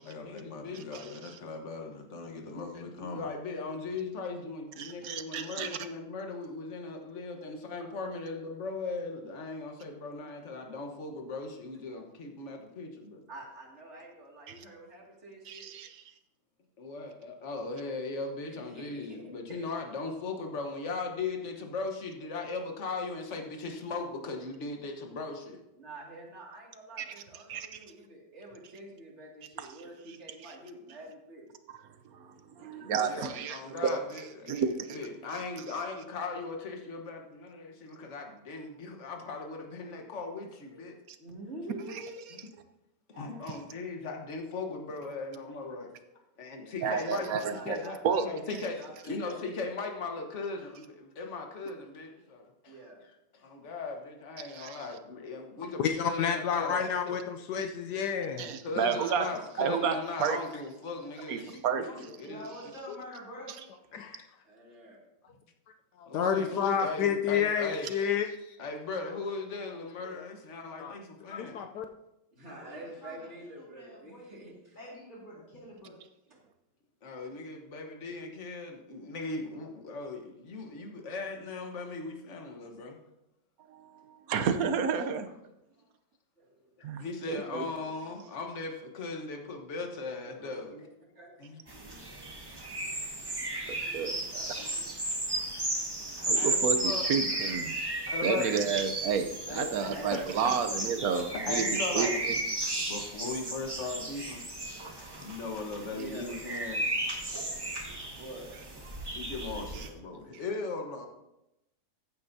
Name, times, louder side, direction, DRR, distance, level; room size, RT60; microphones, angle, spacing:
voice 1, 0.0-13.2 16.8-25.6 32.6-34.6 34.9-41.0 43.1-45.9 46.4-47.3 47.6-52.8 53.3-56.9 58.6-62.4 66.1-67.9 68.4-71.7 77.0-83.0 86.8-90.7 91.4-91.6 96.3-97.1 98.1-98.6 99.5-100.7 101.4-102.2 102.9-104.8 105.2-106.8 109.1-111.1, left 3 dB, 45° left, 3 dB, 1.5 m, -38 dB
voice 2, 4.8-5.8 14.5-14.6 15.5-15.9 27.0-27.1 27.5-27.8 29.6-29.7 32.1-34.0 34.5-35.0 41.9-42.0 46.8-47.8 48.0-48.3 54.5-54.8 58.4-59.3 59.6-60.4 61.3-62.1 83.7-85.3 86.8-87.7 93.9-94.2 96.3-97.7 98.2-102.4 109.7-109.9, right 6 dB, 65° right, 9 dB, 1.1 m, -31 dB
voice 3, 13.3-15.7 18.7-19.7 25.8-31.5 41.2-42.2 46.5-49.5 52.7-53.0 64.4-65.0 72.3-74.8 86.4-87.0 87.4-87.9 90.2-90.9 91.1-92.6 93.8-94.9 99.6-100.3 105.5-106.2 108.2-108.5, right 1 dB, 40° right, -3 dB, 2.6 m, -47 dB
voice 4, 55.8-58.5 63.9-64.2 66.0-68.3 70.2-70.3 70.8-71.0 71.3-71.8, left 7 dB, 75° left, 5 dB, 1.2 m, -30 dB
voice 5, 62.2-63.5 72.4-73.3 73.7-75.9 84.4-84.6 93.7-96.3, equal, 25° left, -6 dB, 3.6 m, -48 dB
Dawn chorus, 91.7-109.9, right 2 dB, 15° right, 1.3 m, -34 dB
14.5 x 8.8 x 2.7 m, 0.89 s
omnidirectional pair, 1.9 m